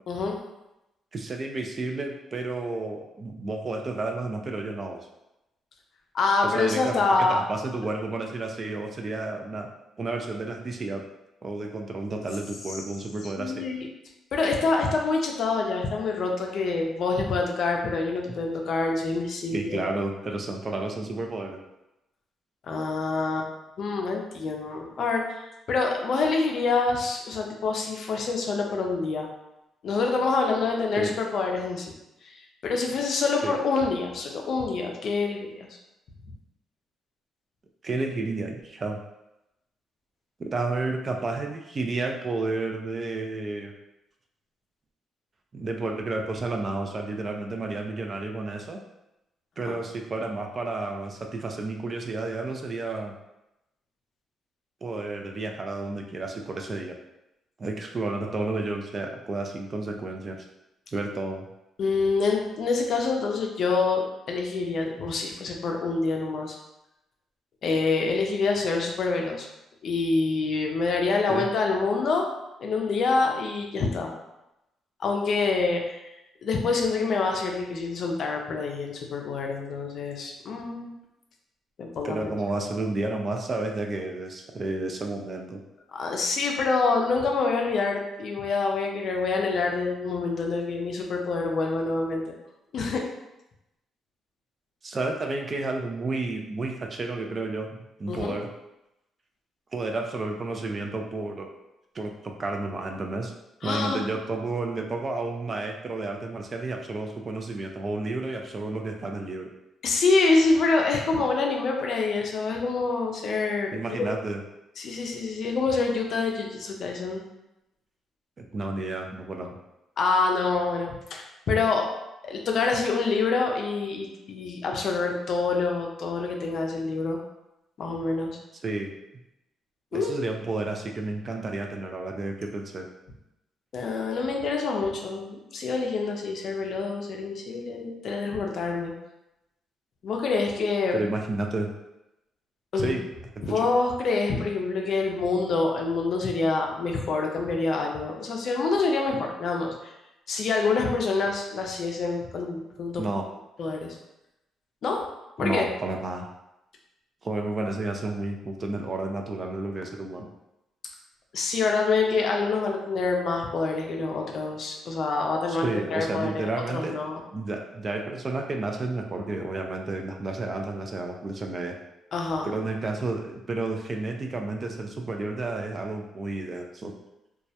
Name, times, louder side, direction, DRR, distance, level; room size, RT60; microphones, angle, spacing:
voice 1, 0.1-0.4 6.1-7.4 8.6-8.7 12.7-12.8 13.4-13.9 14.3-19.8 22.7-23.5 23.8-25.4 25.7-29.3 29.8-31.9 32.6-35.7 49.7-49.8 61.8-66.6 67.6-69.5 69.8-72.2 72.6-74.1 75.0-76.1 76.4-80.9 81.8-82.2 85.9-92.2 92.7-93.0 98.1-98.4 103.6-104.1 109.8-114.1 114.8-117.2 120.0-121.8 122.2-127.2 127.8-128.4 129.9-130.3 133.7-138.9 140.0-140.9 142.7-143.0 143.4-149.9 150.3-153.0 153.6-154.0 154.8-155.0 155.4-155.7 161.3-167.2 172.1-172.5, left 4 dB, 60° left, 1 dB, 0.4 m, -26 dB
voice 2, 1.1-5.0 6.4-9.7 10.0-11.0 11.4-13.7 19.5-21.6 31.0-31.1 33.4-33.6 37.8-39.0 40.4-43.7 45.5-48.8 49.6-53.1 54.8-57.0 57.6-60.5 60.9-61.5 71.3-71.5 82.0-85.6 94.8-98.5 99.7-101.5 101.9-103.3 103.6-109.5 113.7-114.4 118.4-119.5 128.6-128.9 129.9-132.9 140.9-141.7 142.8-143.0 143.5-143.6 153.0-153.2 155.4-156.3 157.2-160.3 165.5-167.0 167.3-171.8 172.4-176.9, right 2 dB, 40° right, 3 dB, 0.3 m, -31 dB
2.2 x 2.0 x 2.7 m, 0.91 s
cardioid pair, 90°, 0 cm